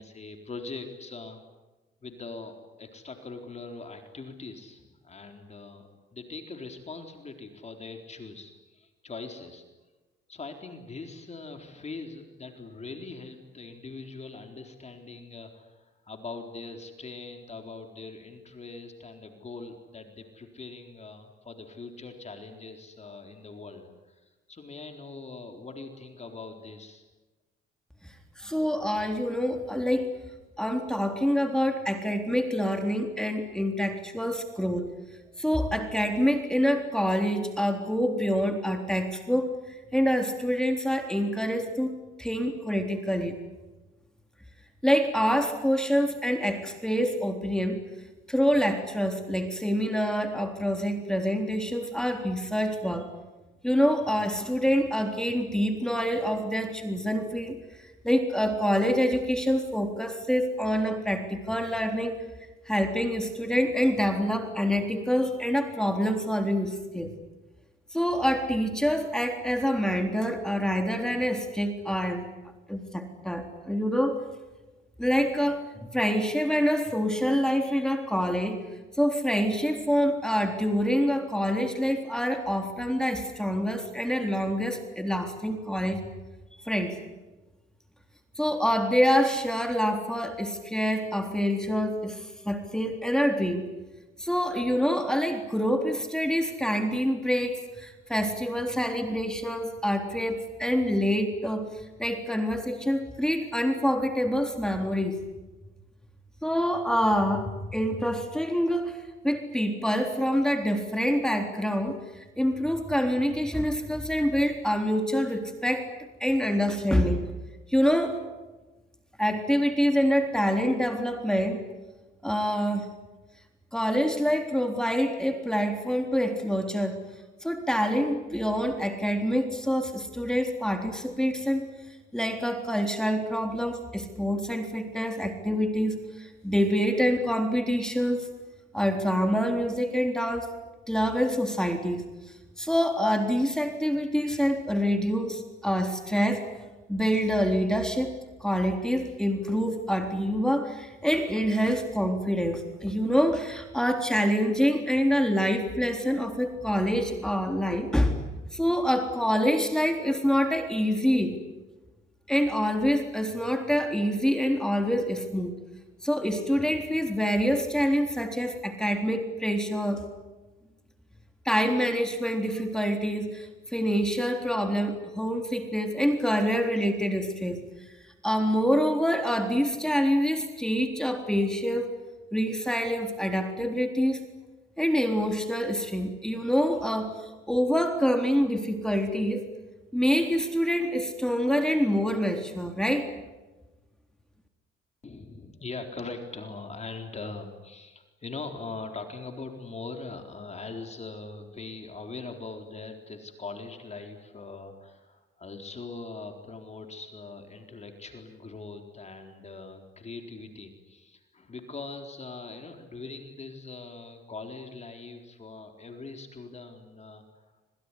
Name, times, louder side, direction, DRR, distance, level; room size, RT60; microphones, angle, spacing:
voice 1, 0.0-1.4 2.0-9.6 10.3-27.0 195.0-217.4, left 3 dB, 35° left, 5 dB, 4.0 m, -42 dB
voice 2, 28.4-30.1 30.6-34.9 35.4-39.6 39.9-43.4 44.8-47.8 48.3-53.1 53.6-57.6 58.0-62.2 62.7-67.1 67.9-72.3 72.7-74.2 75.0-78.6 79.0-86.1 86.6-87.0 88.4-93.7 94.2-105.2 106.4-115.9 116.2-117.3 117.7-118.2 119.2-121.7 122.2-122.9 123.7-127.0 127.4-131.7 132.1-138.3 138.7-140.5 140.9-142.1 142.6-146.5 146.9-158.2 158.5-161.4 162.3-165.6 166.0-170.1 171.5-177.7 178.2-182.0 182.3-184.3 184.8-189.4 189.9-193.1, equal, 5° left, 5 dB, 3.7 m, -26 dB
26.5 x 22.5 x 10.0 m, 1.1 s
cardioid pair, 90°, 20 cm